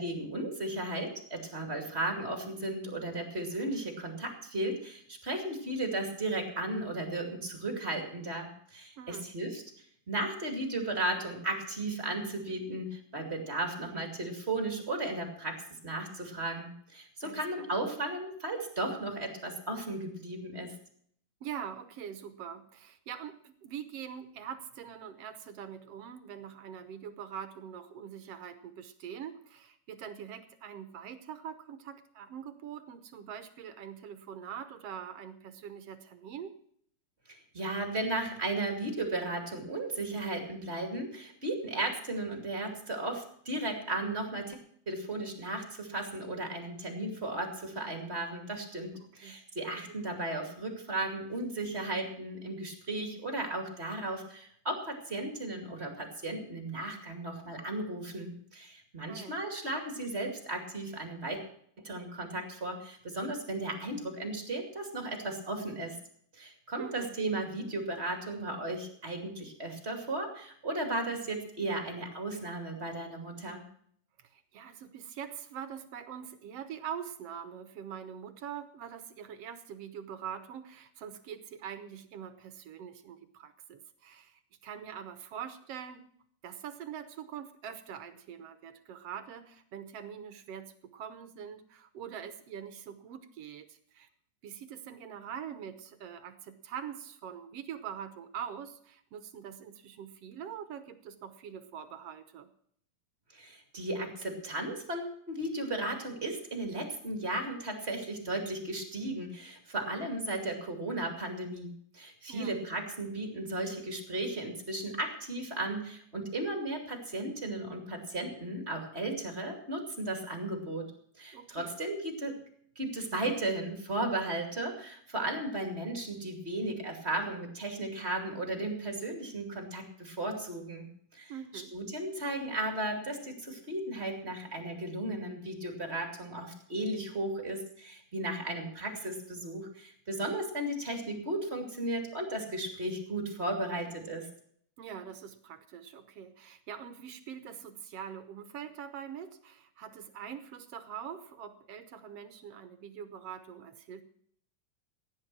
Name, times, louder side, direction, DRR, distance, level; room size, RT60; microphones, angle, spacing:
voice 1, 0.0-9.6 10.1-15.5 15.8-20.7 37.3-44.6 44.9-61.4 61.8-66.0 66.3-73.6 103.3-120.9 121.2-122.3 122.8-144.3, right 2 dB, 20° right, 3 dB, 2.3 m, -35 dB
voice 2, 9.0-9.3 17.2-17.7 21.4-36.6 48.9-49.4 49.7-50.0 59.1-59.4 66.8-67.1 74.2-86.0 86.4-94.1 94.4-102.5 112.3-112.6 121.3-121.7 131.3-131.7 144.8-154.0, right 8 dB, 65° right, 10 dB, 1.7 m, -44 dB
16.0 x 9.9 x 6.1 m, 0.63 s
omnidirectional pair, 3.7 m